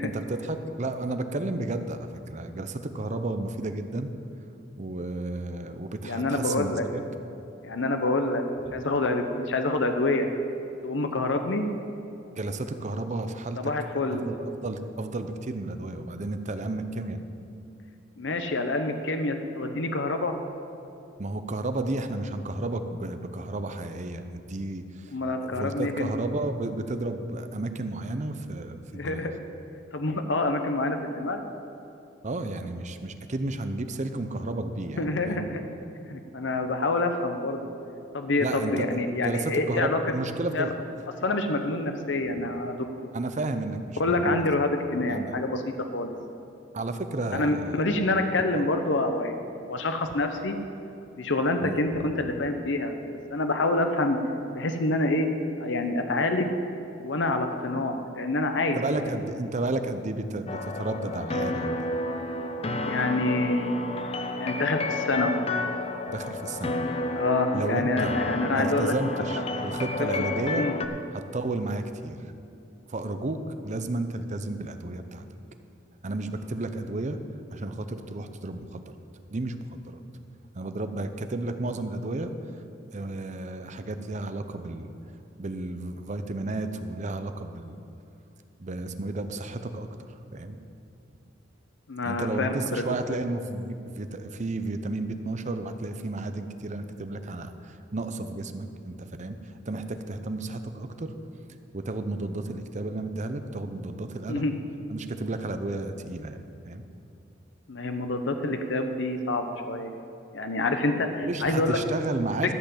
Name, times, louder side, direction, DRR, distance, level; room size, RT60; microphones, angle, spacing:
voice 1, 0.0-4.1 4.8-7.0 12.4-17.2 21.2-25.1 25.4-29.3 32.2-35.5 38.4-38.9 39.1-40.7 43.1-44.4 45.1-45.4 46.7-47.8 48.5-48.6 51.6-52.0 58.7-61.9 66.1-66.8 67.5-68.2 68.5-70.7 71.1-72.2 72.9-75.2 76.0-77.2 77.5-78.8 79.3-80.0 80.5-82.3 82.9-84.9 85.4-87.8 88.6-90.6 92.0-99.4 99.7-101.1 101.7-104.4 104.9-106.8 111.2-112.5, right 2 dB, 40° right, 8 dB, 0.7 m, -32 dB
voice 2, 6.0-6.8 7.6-8.4 8.7-10.3 10.8-11.6 13.6-14.3 18.2-20.4 25.1-26.1 28.9-29.3 29.9-31.4 35.0-35.6 36.1-37.7 38.1-40.0 40.5-40.7 41.2-43.1 44.0-46.1 47.4-49.4 49.7-50.6 51.2-53.0 53.3-54.2 54.5-55.3 55.6-56.5 57.0-58.8 62.8-64.0 64.4-65.4 67.1-68.9 70.0-70.1 70.6-70.8 91.9-92.8 104.3-104.5 107.7-109.9 110.3-111.8, left 2 dB, 75° left, 6 dB, 0.8 m, -27 dB
sound 1, 60.5-70.8, left 2 dB, 35° left, 0.6 m, -31 dB
13.5 x 5.8 x 8.4 m, 2.6 s
head